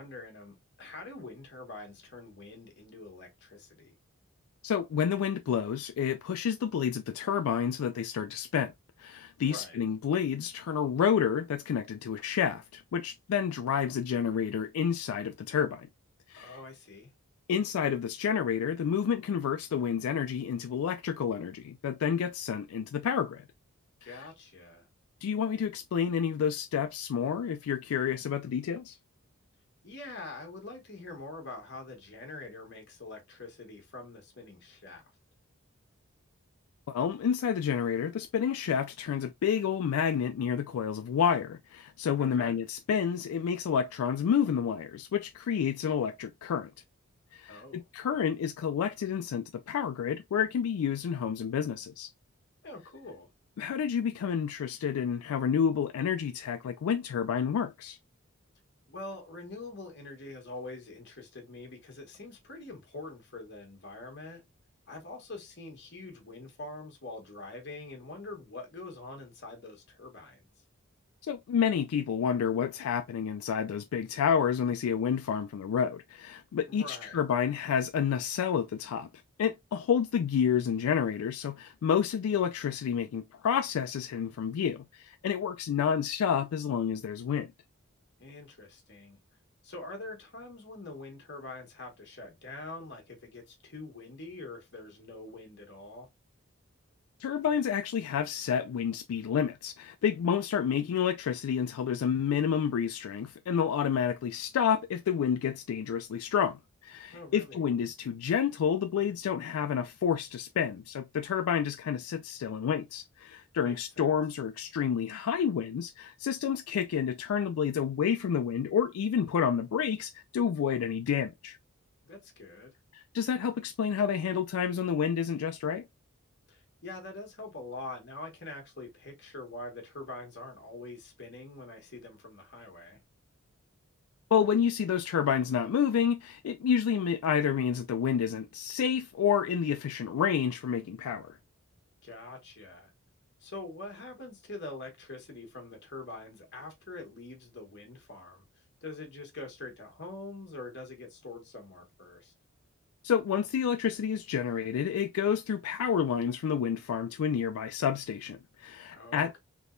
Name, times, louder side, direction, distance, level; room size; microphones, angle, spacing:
voice 1, 0.0-3.9 9.4-9.8 16.4-17.1 24.0-24.9 29.8-35.1 42.2-42.5 47.5-47.8 52.6-53.3 58.9-64.4 64.9-70.4 76.7-77.2 88.2-89.2 89.6-96.1 107.1-107.6 113.6-114.2 122.0-122.7 126.5-133.0 142.0-142.9 143.4-152.3 158.9-159.4, left 2 dB, 50° left, 1.2 m, -44 dB
voice 2, 4.6-8.7 9.0-15.9 16.3-16.6 17.5-23.4 24.1-24.2 25.2-29.0 36.9-46.7 47.3-52.1 53.6-58.0 71.3-79.1 79.4-87.5 97.2-121.6 122.9-125.8 134.3-141.4 153.0-159.4, left 7 dB, 85° left, 0.3 m, -29 dB
3.6 x 2.8 x 2.5 m
head